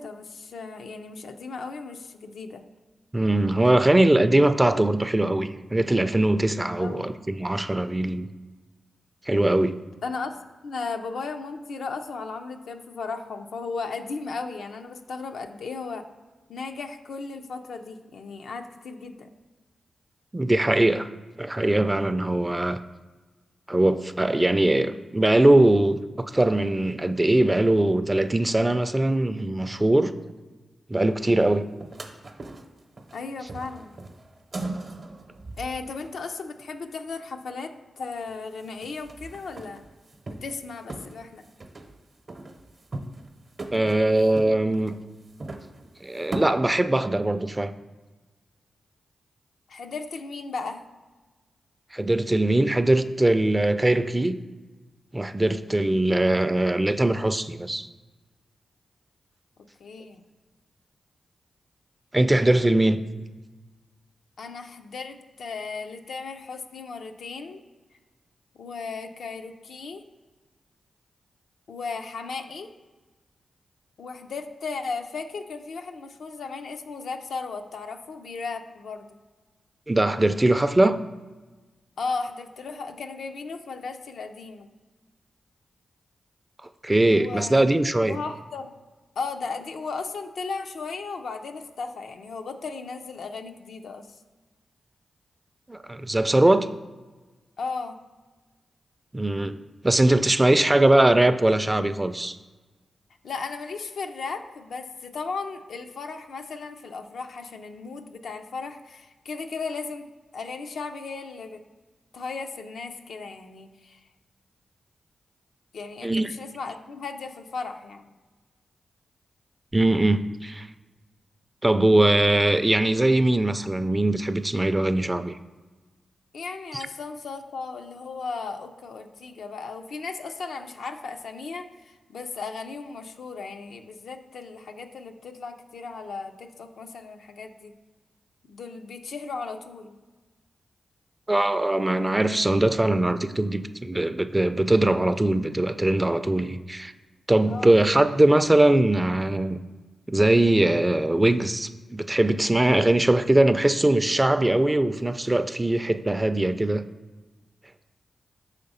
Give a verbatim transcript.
مش يعني مش قديمة قوي مش جديدة. مم. هو الأغاني القديمة بتاعته برضه حلوة قوي، حاجات ال ألفين وتسعة أو اه ألفين وعشرة دي حلوة قوي. انا اصلا بابايا ومامتي رقصوا على عمرو دياب في فرحهم، فهو قديم قوي يعني. انا بستغرب قد ايه هو ناجح كل الفترة دي، يعني قعد كتير جدا. دي حقيقة، حقيقة فعلا. هو هو في يعني بقاله أكتر من قد إيه، بقاله ثلاثين سنة مثلا مشهور، بقاله كتير قوي. ايوه فعلا. آه طب انت اصلا بتحب تحضر حفلات آه غنائية وكده، ولا بتسمع بس لوحدك؟ أم... لا، بحب أحضر برضه شوية. حضرت لمين بقى؟ حضرت لمين؟ حضرت الكايروكي، وحضرت ال- لتامر حسني بس. اوكي. انت حضرت لمين؟ انا حضرت آه لتامر حسني مرتين، وكايروكي، وحماقي، وحضرت آه، فاكر كان في واحد مشهور زمان اسمه زاب ثروت، تعرفه؟ بيراب برضه. ده حضرتي له حفلة؟ اه حضرت له، كانوا جايبينه في مدرستي القديمة. اوكي، و... بس ده قديم شوية. وهحضر. اه ده قديم، هو اصلا طلع شوية وبعدين اختفى، يعني هو بطل ينزل اغاني جديدة اصلا. زاب ثروت؟ اه. مم. بس انت بتسمعيش حاجة بقى راب ولا شعبي خالص؟ لا انا ماليش في الراب، بس طبعا الفرح مثلا، في الافراح عشان المود بتاع الفرح كده كده لازم اغاني شعبي هي اللي بتهيص الناس كده يعني. يعني اكيد مش هنسمع اغاني هادية في الفرح يعني. امم طب و يعني زي مين مثلا، مين بتحبي تسمعي له اغاني شعبي؟ يعني عصام صاصا اللي هو اوكا اورتيجا بقى، وفي ناس اصلا انا مش عارفة اساميها بس اغانيهم مشهورة، يعني بالذات الحاجات اللي بتطلع كتير على تيك توك مثلا والحاجات دي، دول بيتشهروا على طول. اه، آه، ما انا عارف الساوندات فعلا على تيك توك دي بت... بت... بتضرب على طول، بتبقى ترند على طول يعني. طب اه. حد مثلا آه، زي آه، ويجز، بتحبي تسمعي اغاني شبه كده؟ انا بحسه مش شعبي قوي، وفي نفس الوقت فيه حتة هادية كده.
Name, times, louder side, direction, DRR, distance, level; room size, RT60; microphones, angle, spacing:
voice 1, 0.0-2.6 6.8-7.2 10.0-10.3 10.6-16.1 16.5-19.3 33.1-33.9 35.6-39.8 40.3-41.5 49.7-50.8 59.8-60.2 64.4-67.6 68.5-70.0 71.7-72.7 74.0-79.2 82.0-84.7 87.1-87.7 88.0-88.7 89.2-94.2 97.6-98.0 103.2-110.1 110.3-111.6 112.1-114.0 115.7-118.1 126.3-137.7 138.4-140.0 147.5-147.8, left 4 dB, 80° left, 5 dB, 0.4 m, -36 dB
voice 2, 3.1-8.3 9.3-9.7 20.3-21.1 21.4-22.8 23.7-30.1 30.9-31.7 43.7-44.9 46.0-47.7 51.9-54.4 55.1-57.9 62.1-63.0 79.9-81.0 86.8-88.2 95.7-96.7 99.1-99.6 99.8-102.4 116.0-116.3 119.7-120.7 121.6-125.4 126.7-126.9 141.3-146.9 147.3-149.6 150.1-156.8, right 1 dB, 20° right, 11 dB, 0.4 m, -21 dB
sound 1, 31.8-33.2 33.5-36.1 38.3-38.4 38.6-40.6 40.9-42.0 42.3-43.3 43.6-46.4, right 2 dB, 50° right, 0.7 m, -38 dB
5.7 x 3.4 x 5.5 m, 1.2 s
cardioid pair, 50°, 0 cm